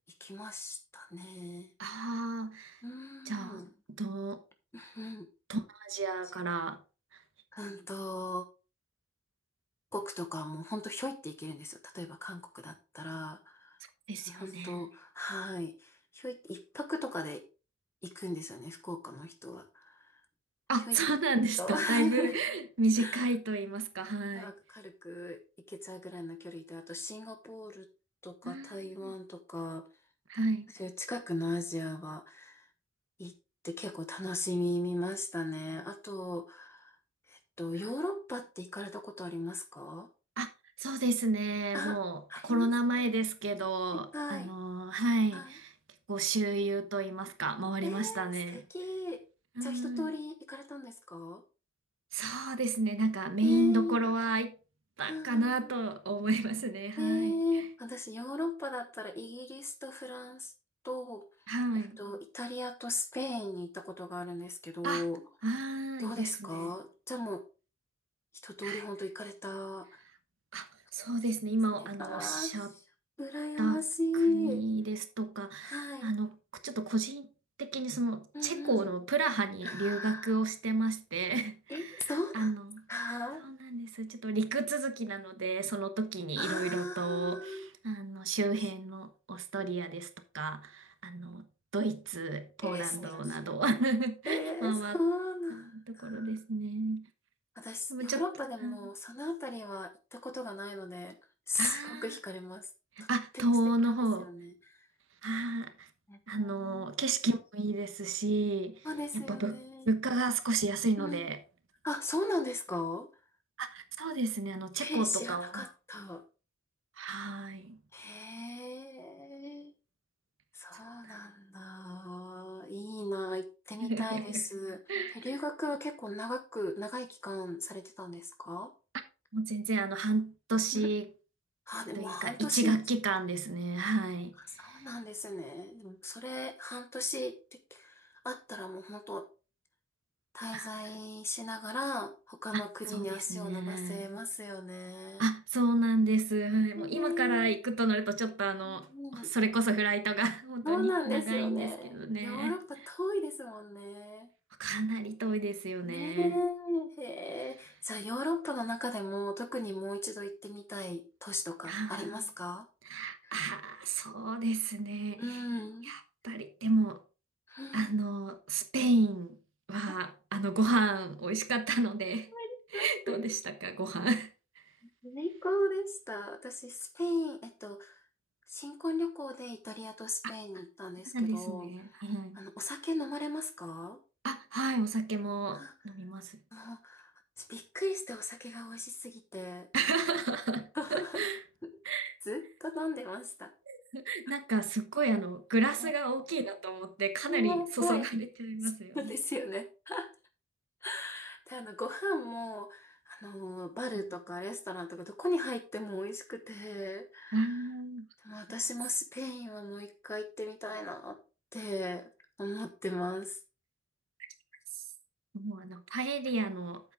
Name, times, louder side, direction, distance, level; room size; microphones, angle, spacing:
voice 1, 0.2-1.7 2.1-2.2 2.8-3.7 4.7-5.3 7.5-8.4 9.9-13.8 14.2-17.4 18.0-20.1 20.8-21.0 21.6-22.4 23.0-23.2 24.3-25.4 25.7-27.9 28.2-29.9 30.7-32.7 33.2-33.3 33.6-36.9 37.3-40.1 41.7-42.0 42.3-43.1 43.9-44.5 45.3-45.5 47.8-49.2 49.6-51.4 53.4-54.1 55.1-55.7 57.0-60.5 60.8-61.3 61.7-65.3 66.0-67.4 68.4-70.0 71.7-72.8 73.2-74.6 75.6-76.1 78.3-78.9 79.6-80.3 81.7-82.5 82.9-83.4 86.4-87.7 88.6-88.7 92.6-93.5 94.3-96.3 97.6-101.2 101.5-102.7 103.0-103.1 103.3-104.9 106.1-106.9 108.8-109.9 111.0-111.3 111.8-113.1 114.7-116.2 117.9-119.7 120.5-124.8 125.1-128.7 130.7-130.9 131.7-132.8 134.6-139.3 140.3-145.2 146.8-147.6 148.6-149.3 150.6-154.3 155.9-162.7 163.2-163.4 165.1-165.9 167.5-167.9 172.3-173.3 175.0-178.0 178.5-181.7 182.0-184.0 185.5-185.7 186.5-187.1 187.4-189.7 190.7-191.3 191.6-191.7 192.2-193.5 195.8-195.9 197.3-198.1 198.9-200.1 200.8-207.6 208.2-211.2 211.5-212.1 212.4-213.4, left 1 dB, 15° left, 1.0 m, -37 dB
voice 2, 1.8-2.8 3.3-3.6 4.0-4.4 5.5-6.8 14.1-14.8 20.7-24.5 28.4-29.1 30.3-30.7 40.4-40.5 40.8-45.7 46.1-48.6 49.6-50.1 52.1-54.5 55.0-57.4 61.5-62.0 64.8-65.0 65.4-66.7 68.6-68.8 70.5-70.7 70.9-72.7 73.6-73.8 74.3-75.8 76.0-76.3 76.6-77.3 77.6-81.9 82.3-82.8 83.4-90.1 90.3-91.4 91.7-95.0 96.0-97.1 97.9-98.2 98.6-98.8 101.6-102.0 103.0-104.3 105.2-105.9 106.3-108.8 109.1-111.4 113.6-115.6 117.0-117.8 121.0-121.1 123.8-124.4 124.9-125.2 129.3-131.0 131.9-134.3 134.6-134.8 140.5-140.7 142.5-142.6 142.9-144.0 145.2-148.9 149.1-152.5 154.6-156.3 161.6-162.1 162.9-165.2 165.9-166.0 166.2-167.0 167.7-169.4 169.7-172.3 172.7-174.3 181.1-182.4 184.2-186.3 189.7-191.4 191.8-192.1 193.7-199.1 207.3-208.1 215.3-216.8, right 3 dB, 80° right, 1.1 m, -32 dB
8.6 x 7.5 x 3.5 m
head